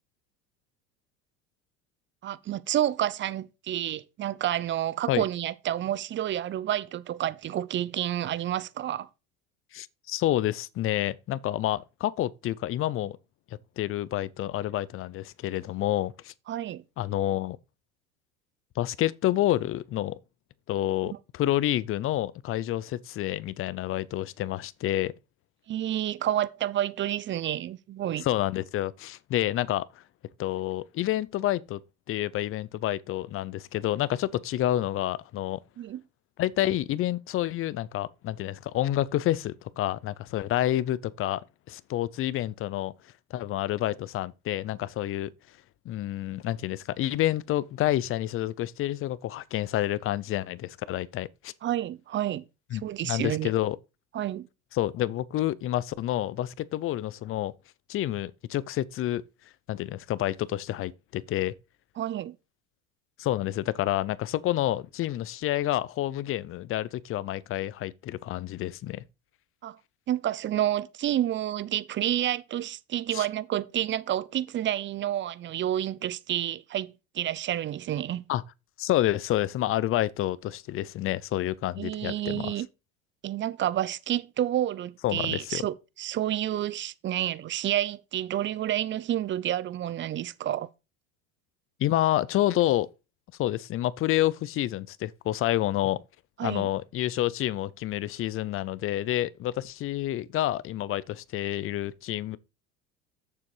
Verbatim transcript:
あ、松岡さんって、なんかあの、過はい。去にやった面白いアルバイトとかってご経験ありますか？そうですね。なんかまあ、過去っていうか今もやってるバイト、アルバイトなんですけれども、はい。あの、バスケットボールの、えっと、プロリーグの会場設営みたいなバイトをしてまして、いい変わったバイトですね。すごい。そうなんですよ。で、なんか、えっと、イベントバイトって言えばイベントバイトなんですけど、なんかちょっと違うのが、あの、うん大体イベント、そういうなんか、なんていうんですか、音楽フェスとか、なんかそういうライブとか、スポーツイベントの多分アルバイトさんって、なんかそういう、うん、なんていうんですか、イベント会社に所属している人がこう派遣される感じじゃないですか、大体。はい、はい。そうでなんですけすよね。ど、はい。そう。で、僕、今、その、バスケットボールのその、チームに直接、なんていうんですか、バイトとして入ってて、はい。そうなんですよ。だから、なんかそこのチームの試合がホームゲームであるときは毎回入ってる感じですね。あ、なんかその、チームでプレイヤーとしてではなくて、なんかお手伝いのあの、要員として入ってらっしゃるんですね。あ、そうです、そうです。まあ、アルバイトとしてですね、そういう感じでやってます。えええ、なんかバスケットボールっそうなんでて、すよ。そ、そういうし、なんやろ、試合ってどれぐらいの頻度であるもんなんですか？今、ちょうど、そうですね、まあ、プレイオフシーズンつって、こう、最後の、あはい。の、優勝チームを決めるシーズンなので、で、私が今バイトしているチーム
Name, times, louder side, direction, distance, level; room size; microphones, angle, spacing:
voice 1, 2.2-9.1 16.5-16.8 25.7-28.3 35.8-36.0 51.6-52.4 52.7-53.5 54.1-54.5 62.0-62.4 69.6-69.8 70.1-78.2 81.8-82.7 83.2-90.7 96.4-96.7, right 12 dB, 40° right, 0.8 m, -29 dB
voice 2, 9.7-13.2 13.8-16.3 17.0-17.6 18.8-20.2 20.7-25.1 28.2-29.9 30.4-31.8 32.1-35.6 36.4-41.4 41.7-42.9 43.3-45.3 45.8-51.5 52.7-53.8 54.7-57.5 57.9-59.2 59.7-61.5 63.2-69.0 73.1-73.2 78.3-78.4 78.8-82.5 85.0-85.7 91.8-92.9 93.4-96.0 96.4-102.4, left 14 dB, 45° left, 0.7 m, -28 dB
7.0 x 6.9 x 4.9 m
supercardioid pair, 95°, 30 cm